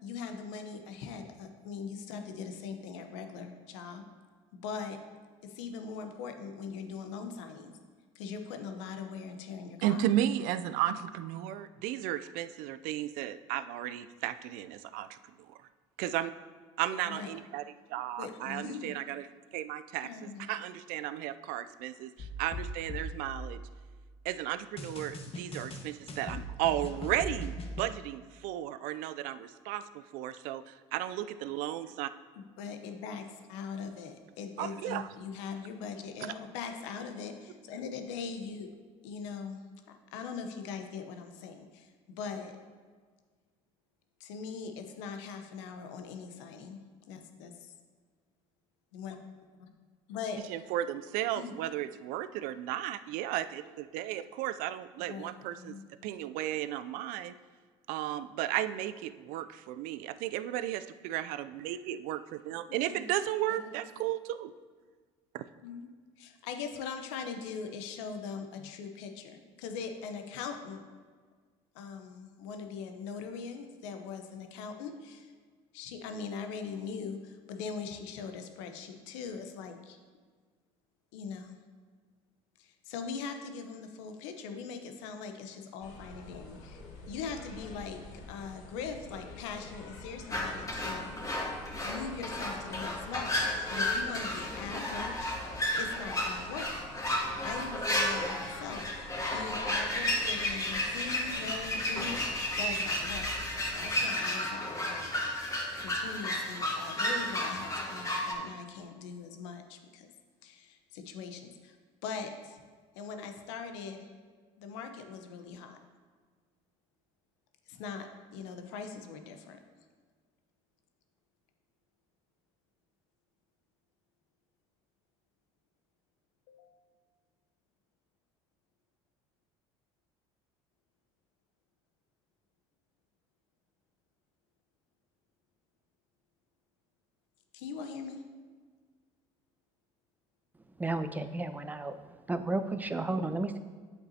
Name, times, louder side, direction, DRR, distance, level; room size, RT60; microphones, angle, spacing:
voice 1, 0.0-4.0 4.5-5.0 5.4-7.7 8.1-10.1 17.0-17.3 18.2-19.0 20.0-20.5 32.4-38.7 39.0-41.9 42.2-42.6 44.2-46.8 47.1-47.7 48.9-49.2 49.6-49.7 50.1-50.4 51.3-51.5 55.1-55.8 62.7-63.1 63.5-63.8 65.6-65.9 66.2-70.8 71.7-75.3 75.7-80.0 81.1-81.6 82.6-91.1 91.9-95.4 95.7-96.7 97.4-103.3 103.7-105.3 105.8-110.1 110.4-111.8 112.0-112.6 112.9-114.1 114.6-115.8 117.7-119.6 126.5-126.9 137.5-138.2, left 5 dB, 75° left, 6 dB, 0.9 m, -41 dB
voice 2, 9.8-15.2 15.5-15.6 16.0-16.3 16.8-19.3 19.5-23.6 24.2-32.1 34.6-35.1 50.5-55.8 56.0-57.3 57.9-64.5 65.3-65.4, right 12 dB, 65° right, 13 dB, 0.4 m, -34 dB
sound 1, 22.2-24.0 24.8-27.9, left 1 dB, 40° left, 1.4 m, -40 dB
sound 2, 85.8-103.9, left 2 dB, 60° left, 1.5 m, -47 dB
sound 3, 90.3-108.3, left 1 dB, 20° left, 2.0 m, -33 dB
voice 3, 140.8-142.0 142.3-143.6, right 2 dB, 10° right, 10 dB, 0.6 m, -32 dB
8.3 x 7.9 x 2.8 m, 1.5 s
hypercardioid pair, 70°, 15 cm